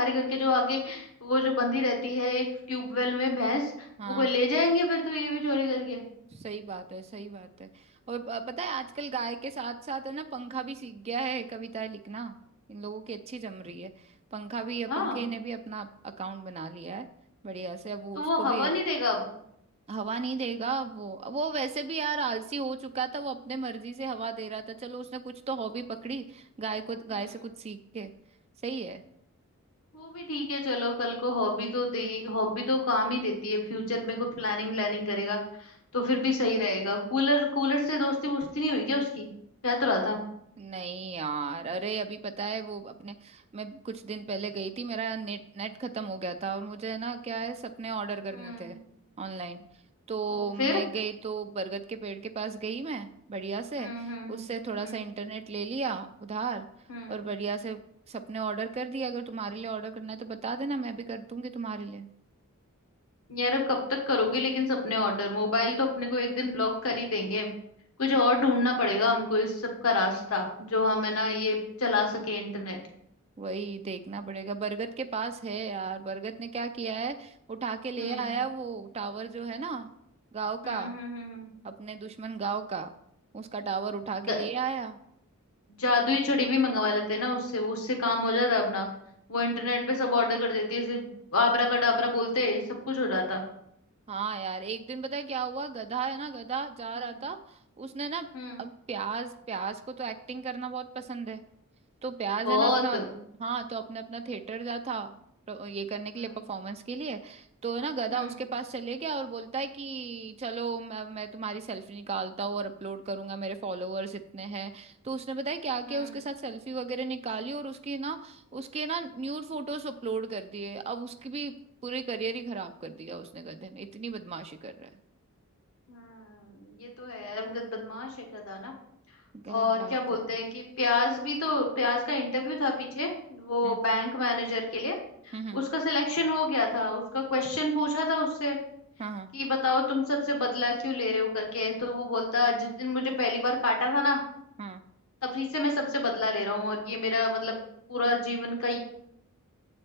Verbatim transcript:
हमारे घर के जो आगे वो जो बंधी रहती है एक ट्यूबवेल में भैंस, वो कोई हाँ। ले जाएंगे फिर तो ये भी चोरी करके। सही बात है, सही बात है। और प- पता है आजकल गाय के साथ साथ है ना पंखा भी सीख गया है कविताएं लिखना। इन लोगों की अच्छी जम रही है। पंखा भी, पंखे ने हाँ, भी अपना अकाउंट बना लिया है बढ़िया से। अब वो तो वो उसको भी हवा नहीं देगा अब। हवा नहीं देगा। वो वो वैसे भी यार आलसी हो चुका था, वो अपने मर्जी से हवा दे रहा था। चलो उसने कुछ तो हॉबी पकड़ी, गाय को, गाय से कुछ सीख के। सही है। वो भी ठीक है, चलो कल को हॉबी तो दे, हॉबी तो काम ही देती है। फ्यूचर में कोई प्लानिंग प्लानिंग करेगा तो फिर भी सही रहेगा। कूलर कूलर से दोस्ती वोस्ती नहीं हुई क्या उसकी? क्या तो रहा था। नहीं यार, अरे अभी पता है वो अपने, मैं कुछ दिन पहले गई थी, मेरा नेट नेट खत्म हो गया था और मुझे ना क्या है सपने ऑर्डर करने थे हम्म। ऑनलाइन। तो तो फिर। मैं गई तो बरगद के पेड़ के पास गई मैं बढ़िया से, हम्म उससे हम्म थोड़ा सा हम्म इंटरनेट ले लिया उधार और हम्म। बढ़िया से सपने ऑर्डर कर दिया। अगर तुम्हारे लिए ऑर्डर करना है तो बता देना, मैं भी कर दूंगी तुम्हारे लिए। यार अब कब तक करोगे लेकिन सपने ऑर्डर? मोबाइल तो अपने को एक दिन ब्लॉक कर ही देंगे। कुछ और ढूंढना पड़ेगा हमको इस सब का रास्ता, जो हमें ना ये चला सके इंटरनेट। वही देखना पड़ेगा। बरगद के पास है यार, बरगद ने क्या किया है, उठा के ले आया हम्म वो टावर जो है ना गांव का, हम्म हम्म हम्म, हम्म। अपने दुश्मन गांव का, उसका टावर उठा के ले द- आया। जादुई छड़ी भी मंगवा लेते हैं ना उससे, उससे काम हो जाता है अपना। वो इंटरनेट पे सब ऑर्डर कर देती है, सिर्फ आबरा कडाबरा बोलते सब कुछ हो जाता। हाँ यार, एक दिन पता है क्या हुआ, गधा है ना, गधा जा रहा था, उसने ना, अब हम्म। प्याज प्याज को तो एक्टिंग करना बहुत पसंद है। तो प्याज है ना अपना, बहुत। हाँ तो अपने अपना थिएटर जा था तो ये करने के लिए, हम्म परफॉर्मेंस के लिए। तो है ना गधा उसके हम्म पास चले गया और बोलता है कि चलो मैं मैं तुम्हारी सेल्फी निकालता हूँ और अपलोड करूंगा, मेरे फॉलोअर्स इतने हैं। तो उसने बताया क्या किया, उसके हम्म। साथ सेल्फी वगैरह निकाली और उसकी ना, उसके ना न्यूड फोटोज अपलोड कर दिए। अब उसकी भी पूरे करियर ही खराब कर दिया उसने, गधे ने, इतनी बदमाशी कर रहा है। हम्म, ये तो है यार, मतलब बदमाश है गधा ना। गधा और क्या बहुत है। बोलते हैं कि प्याज भी तो, प्याज का इंटरव्यू था पीछे, वो हम्म बैंक मैनेजर के लिए। हम्म हम्म, उसका सिलेक्शन हो गया था, उसका क्वेश्चन पूछा था उससे हाँ हाँ कि बताओ तुम सबसे बदला क्यों ले रहे हो करके। तो वो बोलता जिस दिन मुझे पहली बार काटा था ना, हाँ। तभी से मैं सबसे बदला ले रहा हूँ और ये मेरा मतलब पूरा जीवन का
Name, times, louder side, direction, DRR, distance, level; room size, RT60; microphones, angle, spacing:
voice 1, 0.0-6.0 14.9-15.2 18.2-19.3 29.9-39.3 39.6-40.2 48.3-48.7 50.3-50.8 53.8-54.4 54.8-55.0 56.9-57.2 63.3-67.5 68.0-72.8 78.0-78.3 80.6-81.5 84.3-84.4 85.7-88.9 89.3-93.4 98.3-98.6 102.4-103.1 108.1-108.3 115.9-116.1 125.9-128.7 129.5-135.0 135.2-138.6 139.3-144.2 145.2-147.6 147.9-148.8, left 2 dB, 75° left, 2 dB, 1.3 m, -28 dB
voice 2, 6.3-12.4 12.7-17.1 17.4-18.7 19.9-28.1 28.6-29.0 40.6-48.8 49.2-49.6 50.1-56.7 57.1-57.8 58.1-62.1 73.4-79.9 80.3-81.0 81.6-82.9 83.3-85.0 94.1-98.3 98.6-101.4 102.0-103.1 103.4-105.1 105.5-124.9 129.3-130.3 133.6-133.8 135.3-135.6 139.0-139.3 144.6-144.8, right 5 dB, 30° right, 8 dB, 0.4 m, -35 dB
7.9 x 4.4 x 6.6 m, 0.73 s
head